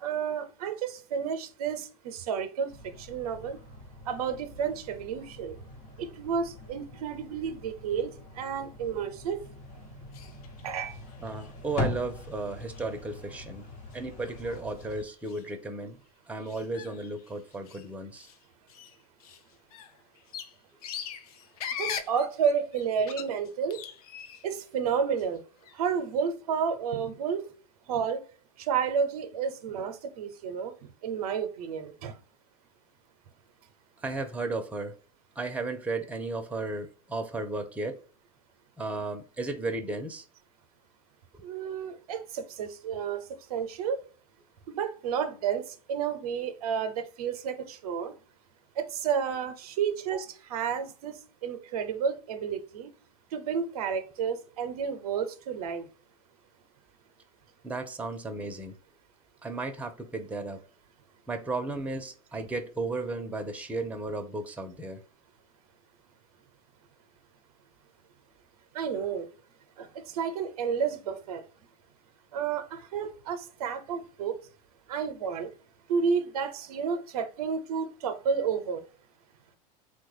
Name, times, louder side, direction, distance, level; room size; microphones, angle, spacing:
voice 1, 0.0-2.7 3.0-3.6 4.1-5.6 6.0-9.4 10.6-11.0 21.8-23.8 24.4-25.4 25.7-27.5 27.9-28.2 28.6-30.7 31.0-32.2 41.4-43.2 43.5-44.0 44.7-48.1 48.8-52.9 53.3-55.9 68.7-69.3 69.8-69.9 70.1-71.4 72.3-74.3 74.9-75.5 75.9-78.8, right 7 dB, 80° right, 0.6 m, -31 dB
sound 1, 2.7-15.0, left 2 dB, 40° left, 0.9 m, -41 dB
sound 2, 10.1-10.6 10.9-11.5 12.2-12.3 12.6-12.8 13.3-13.4 13.9-14.0 14.2-15.5 16.4-17.9 18.2-18.4 18.7-24.6 24.9-25.9, left 8 dB, 75° left, 0.5 m, -42 dB
voice 2, 11.2-16.0 16.3-18.3 34.0-34.9 35.4-38.0 38.8-40.2 57.6-58.7 59.4-60.6 61.3-65.0, right 2 dB, 5° right, 0.6 m, -34 dB
3.4 x 2.2 x 3.2 m
hypercardioid pair, 95°, 19 cm